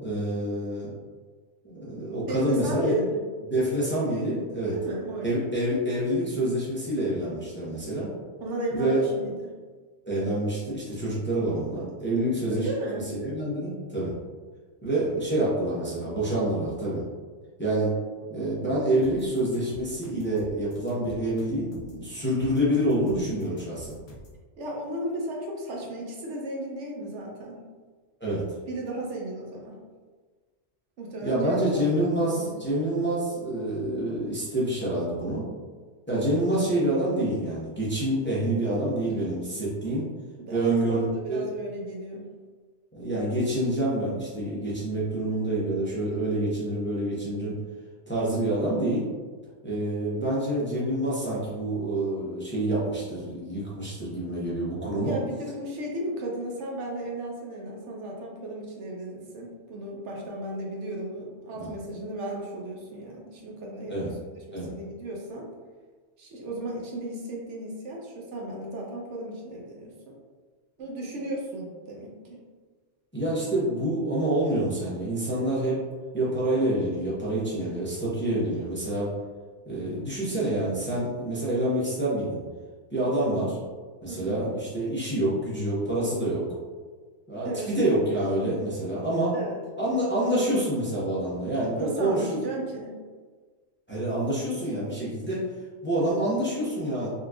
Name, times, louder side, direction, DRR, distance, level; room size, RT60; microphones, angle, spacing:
voice 1, 0.0-0.9 1.6-3.0 3.4-4.7 5.2-8.1 8.7-9.0 10.1-12.7 13.1-14.1 14.8-17.0 17.6-17.9 18.3-23.9 28.2-28.4 31.2-35.5 36.1-40.0 40.5-41.0 41.3-41.4 42.9-47.6 48.1-49.1 49.6-55.2 61.6-61.7 63.9-64.1 64.5-64.7 73.1-75.8 76.1-79.1 79.7-82.4 82.9-83.6 84.0-86.4 87.3-89.3 89.8-92.4 93.9-95.4 95.8-97.1, right 1 dB, 10° left, -8 dB, 0.7 m, -27 dB
voice 2, 2.3-3.2 4.7-5.5 8.4-9.6 12.4-13.1 15.6-15.9 24.6-27.6 28.7-29.8 31.0-32.5 40.4-42.3 55.0-64.1 64.5-65.5 66.2-70.2 70.8-72.4 84.1-84.5 87.4-87.7 89.3-89.6 91.7-93.0, right 1 dB, 75° right, -1 dB, 1.0 m, -35 dB
sound 1, 19.0-24.4, equal, 65° left, 1.0 m, -47 dB
3.7 x 2.8 x 2.3 m, 1.4 s
omnidirectional pair, 1.2 m